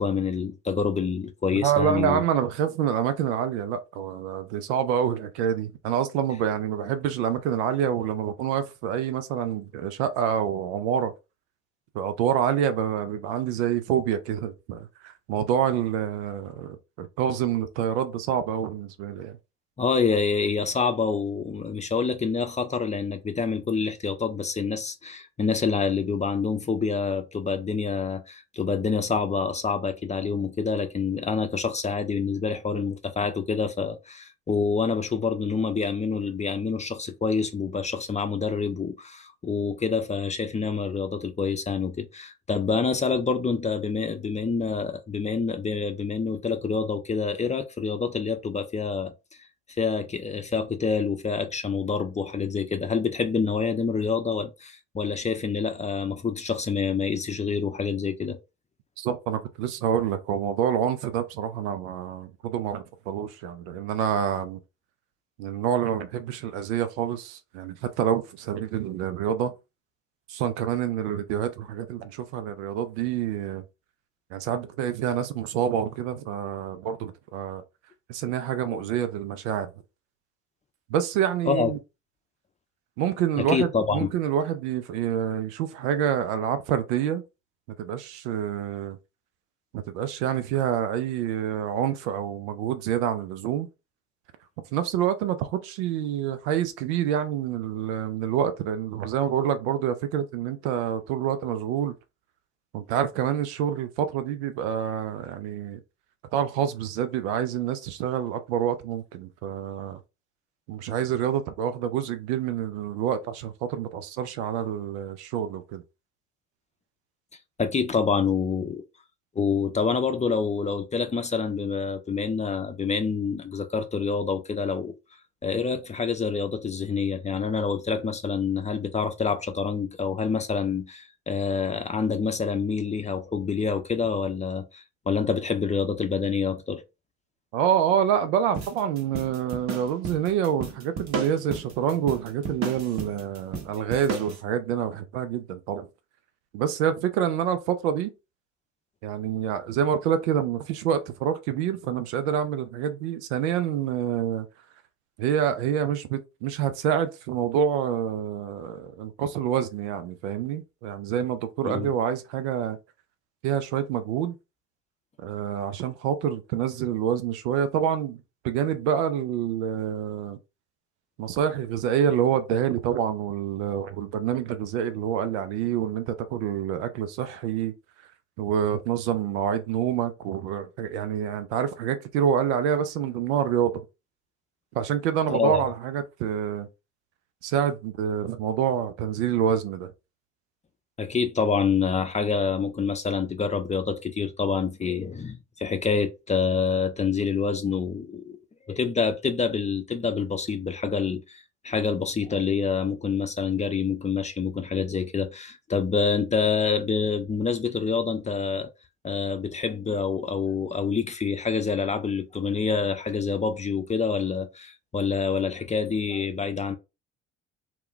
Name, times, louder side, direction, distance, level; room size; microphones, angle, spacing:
voice 1, 0.0-2.2 19.8-49.1 49.8-58.4 81.5-81.7 83.4-84.1 117.6-118.8 119.4-124.9 125.4-136.8 161.6-161.9 185.3-185.7 191.0-198.4 198.7-208.7 209.0-216.8, left 5 dB, 20° left, 0.5 m, -27 dB
voice 2, 1.5-11.1 11.9-19.4 59.0-64.6 65.4-69.5 70.3-73.6 74.3-77.6 78.1-79.7 80.9-81.8 83.0-87.2 87.8-89.0 89.7-93.7 94.7-101.9 102.7-105.8 106.3-110.0 110.7-115.8 137.5-145.9 146.5-148.1 149.0-154.5 155.2-162.8 163.4-164.4 165.2-170.4 171.2-177.7 178.4-183.8 184.7-186.7 187.4-189.9, right 9 dB, 70° right, 0.6 m, -27 dB
sound 1, 138.6-144.4, right 5 dB, 50° right, 0.9 m, -34 dB
2.3 x 2.3 x 3.6 m
hypercardioid pair, 55°, 34 cm